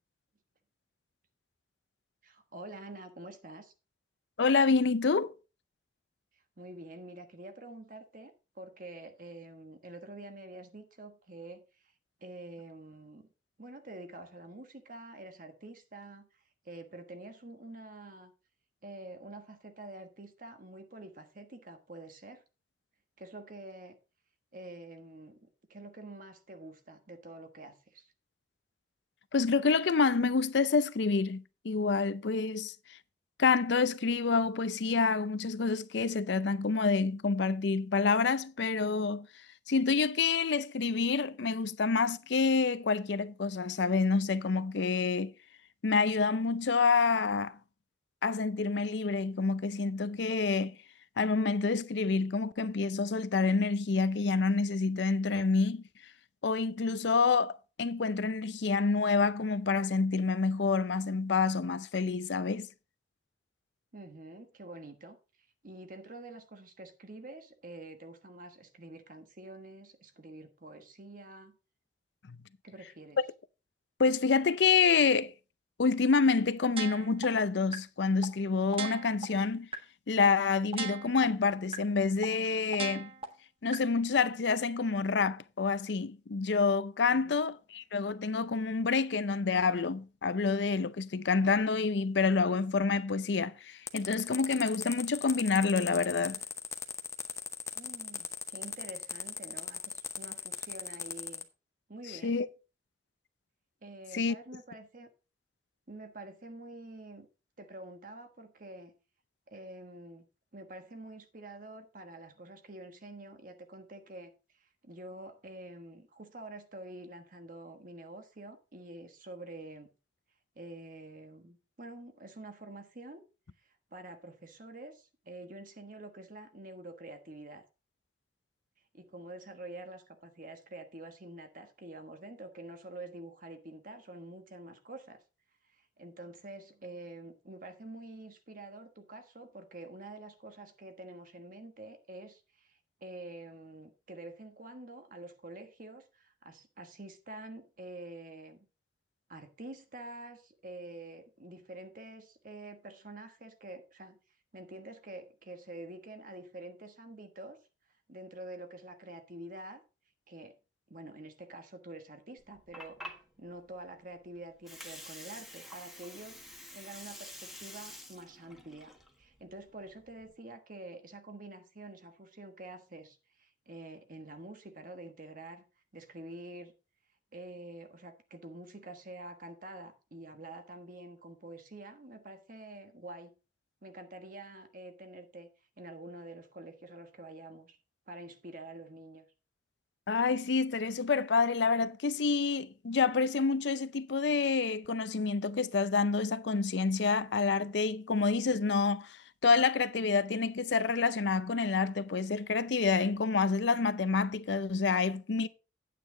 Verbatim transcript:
Hola Ana, ¿cómo estás? Hola, bien, ¿y tú? Muy bien, mira, quería preguntarte porque em, el otro día me habías dicho que, em, bueno, te dedicabas a la música, eras artista, eh, pero tenías un- una, eh, una faceta de artista muy polifacética, ¿puede ser? ¿Qué es lo que, em, qué es lo que más te gusta de todo lo que haces? Pues creo que lo que más me gusta es escribir. Igual, pues canto, escribo, hago poesía, hago muchas cosas que se tratan como de compartir palabras, pero siento yo que el escribir me gusta más que cualquier cosa, ¿sabes? No sé, como que me ayuda mucho a, a sentirme libre, como que siento que al momento de escribir como que empiezo a soltar energía que ya no necesito dentro de mí o incluso encuentro energía nueva como para sentirme mejor, más en paz o más feliz, ¿sabes? Ujú, qué bonito. Y dentro de las cosas que escribes, eh, ¿te gusta más escribir canciones, escribir poesía? ¿Qué prefieres? Pues fíjate que últimamente combino mucho las dos. Cuando escribo una canción, la divido como en partes. En vez de, no sé, muchos artistas hacen como rap o así. Yo Ujú. canto y luego tengo como un break en donde hablo. Hablo de lo que estoy cantando y, pero lo hago en forma de poesía. Entonces como que me gusta mucho combinarlo, la verdad. Mm, qué interesante, ¿no? Haces una fusión ahí. Muy bien. Sí, Eh, sí. ¿sabes? Me parece, me parece muy... Te preguntaba porque em, me parece muy inspirador para las cosas que yo enseño. Ya te conté que yo em, justo ahora estoy lanzando mi negocio y es sobre Eh, bueno, es una formación para profesores. Eh, yo enseño lo que es la neurocreatividad y cómo desarrollar las capacidades creativas innatas que llevamos dentro, que no solo es dibujar y pintar, son muchas más cosas. Entonces, eh, me parece muy inspirador tu caso porque una de las cosas que tenemos en mente es eh, que de vez en cuando a los colegios as asistan eh, artistas, eh, diferentes eh, personajes que, o sea, ¿me entiendes? Que, que se dediquen a diferentes ámbitos dentro de lo que es la creatividad, que, bueno, en este caso tú eres artista, pero no toda la creatividad tiene que ver con el arte, para que ellos tengan una perspectiva más amplia. Entonces, por eso te decía que esa combinación, esa fusión que haces eh, en la música, ¿no? De integrar, de escribir eh, o sea, que tu música sea cantada y hablada también con poesía, me parece guay. Me encantaría eh, tenerte en alguno de los colegios a los que vayamos para inspirar a los niños. Ay, sí, estaría súper padre. La verdad que sí, yo aprecio mucho ese tipo de conocimiento que estás dando, esa conciencia al arte y como dices, no, toda la creatividad tiene que ser relacionada con el arte, puede ser creatividad en cómo haces las matemáticas, o sea, hay mil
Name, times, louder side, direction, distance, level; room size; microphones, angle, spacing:
voice 1, 2.2-3.7 6.6-11.6 12.2-13.3 13.6-16.3 16.6-18.3 18.8-22.4 23.2-24.0 24.5-28.1 63.9-65.2 65.6-71.6 72.6-73.2 87.1-87.4 97.7-101.5 101.9-102.4 103.8-105.1 105.9-107.3 107.6-108.9 109.5-110.2 110.5-119.9 120.5-123.2 123.9-127.6 128.9-135.2 136.0-148.7 149.3-154.2 154.5-157.6 158.1-159.8 160.3-160.5 160.9-168.9 169.2-175.6 175.9-176.7 177.3-183.3 183.8-185.5 185.8-187.8 188.1-189.2, right 2 dB, 50° right, 1.3 m, -47 dB
voice 2, 4.4-5.3 29.3-33.0 33.4-39.3 39.7-45.3 45.8-47.6 48.2-50.7 51.2-55.8 56.4-62.7 72.3-72.4 74.0-75.3 75.8-79.7 80.1-83.1 83.6-96.4 102.1-102.5 104.1-104.4 190.1-205.5, left 4 dB, 75° left, 0.5 m, -28 dB
sound 1, 76.8-77.2 77.7-77.8 78.2-78.3 78.7-79.2 79.7-79.8 80.2-80.3 80.7-81.2 81.7-81.8 82.2-82.3 82.7-83.2 83.7-83.8, right 5 dB, 30° right, 1.3 m, -36 dB
sound 2, 93.9-101.4, left 6 dB, 15° left, 0.8 m, -38 dB
Water, 162.4-170.3, left 1 dB, ahead, 1.4 m, -49 dB
9.2 x 8.3 x 3.8 m
head